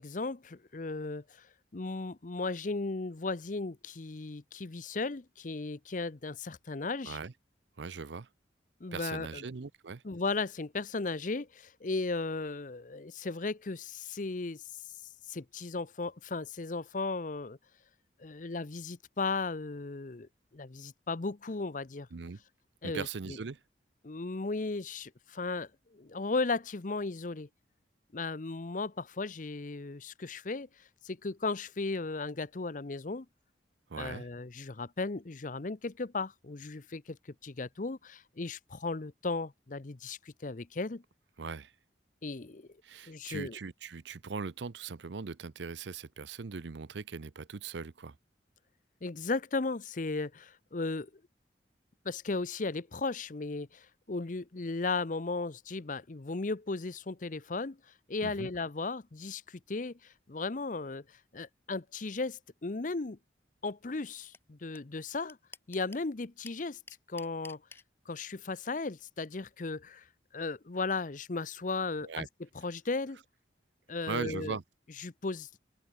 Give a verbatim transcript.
Exemple, heu, m moi j'ai une voisine qui qui vit seule, qui est qui a d'un certain âge. Ouais, ouais, je vois. Personne Bah, heu, âgée donc, ouais. voilà, c'est une personne âgée et heu, c'est vrai que ses ses petits-enfants, enfin ses enfants, heu heu, la visitent pas, heu, la visitent pas beaucoup, on va dire. Mmh mh. Une Heu, personne c'est isolée? moui, ch enfin, relativement isolée. Bah, moi parfois j'ai, heu, ce que je fais, c'est que quand je fais, heu, un gâteau à la maison, Ouais. heu, je lui rappelle je lui ramène quelque part ou je lui fais quelques petits gâteaux et je prends le temps d'aller discuter avec elle Ouais. et Tu je tu tu tu prends le temps tout simplement de t'intéresser à cette personne, de lui montrer qu'elle n'est pas toute seule, quoi. Exactement, c'est, heu, parce qu'elle aussi elle est proche, mais au lieu là, à un moment, on se dit: «Bah, il vaut mieux poser son téléphone et Mmh aller mh. la voir, discuter». Vraiment, heu heu, un petit geste, même en plus de de ça, il y a même des petits gestes quand quand je suis face à elle. C'est-à-dire que, heu, voilà, je m'assois, heu, Ouais. assez proche d'elle, Ouais, je heu, vois. je lui pose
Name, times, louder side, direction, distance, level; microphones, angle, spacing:
voice 1, 0.0-1.5 1.7-7.2 8.8-9.4 10.0-14.6 15.3-17.6 18.2-22.1 22.8-23.4 24.0-27.5 28.1-33.3 33.9-37.2 37.4-41.0 42.2-42.7 43.1-43.6 49.0-51.1 52.0-57.8 58.1-63.2 63.6-65.4 65.7-66.8 67.1-67.6 68.1-70.1 70.3-72.2 72.6-73.2 73.9-74.6 75.0-75.5, left 3 dB, 45° left, 0.7 m, -36 dB
voice 2, 7.8-8.3 8.9-10.0 22.1-22.4 22.8-23.6 33.9-34.3 41.4-41.7 42.8-48.2 58.2-58.5 72.0-72.3 74.1-74.6, right 5 dB, 80° right, 0.6 m, -40 dB
sound 1, 64.3-64.4 64.8-64.9 65.0-66.1 66.5-67.8, left 4 dB, 15° left, 0.4 m, -49 dB
head